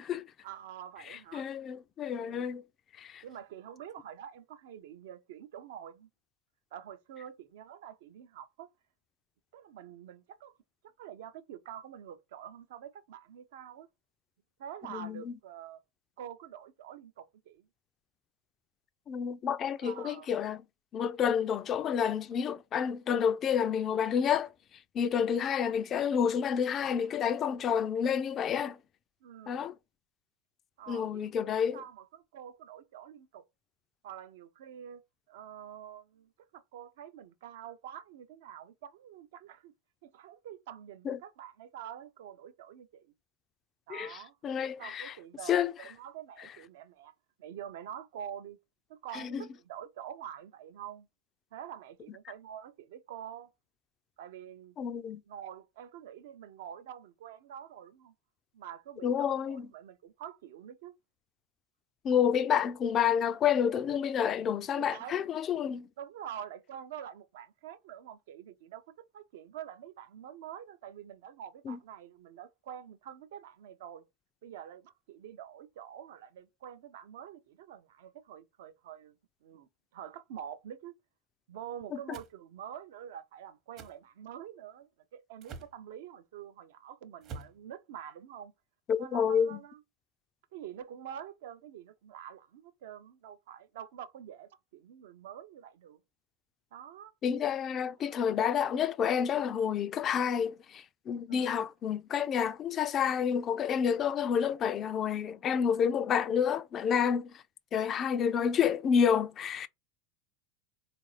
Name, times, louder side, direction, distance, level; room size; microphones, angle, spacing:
voice 1, 0.4-1.5 2.1-2.5 3.2-6.1 6.7-8.7 9.5-10.6 11.0-13.9 14.6-15.8 16.2-17.7 19.8-20.3 29.2-29.7 30.8-33.4 34.0-39.7 40.0-43.1 43.9-44.4 44.8-47.1 47.4-48.6 48.9-51.1 51.5-53.5 54.2-54.7 55.3-58.1 58.5-60.9 64.8-65.3 66.0-74.0 74.4-79.2 79.4-81.0 81.5-88.5 89.0-89.8 90.5-96.0 96.7-97.1 98.0-98.2 101.3-101.6, right 9 dB, 70° right, 0.4 m, -46 dB
voice 2, 1.1-2.6 3.0-3.2 14.9-15.3 19.1-20.6 20.9-24.5 24.9-28.8 29.5-29.7 30.9-31.8 41.1-41.2 43.9-45.1 45.5-45.7 49.1-49.4 54.8-55.2 59.0-59.7 62.0-65.9 71.7-71.8 88.9-89.6 97.2-107.3 107.7-109.7, left 8 dB, 40° left, 0.3 m, -29 dB
sound 1, 82.1-82.3 83.8-83.9 85.4-85.8 87.2-87.6, right 4 dB, 45° right, 0.7 m, -45 dB
3.8 x 2.4 x 3.1 m
hypercardioid pair, 90°, 0 cm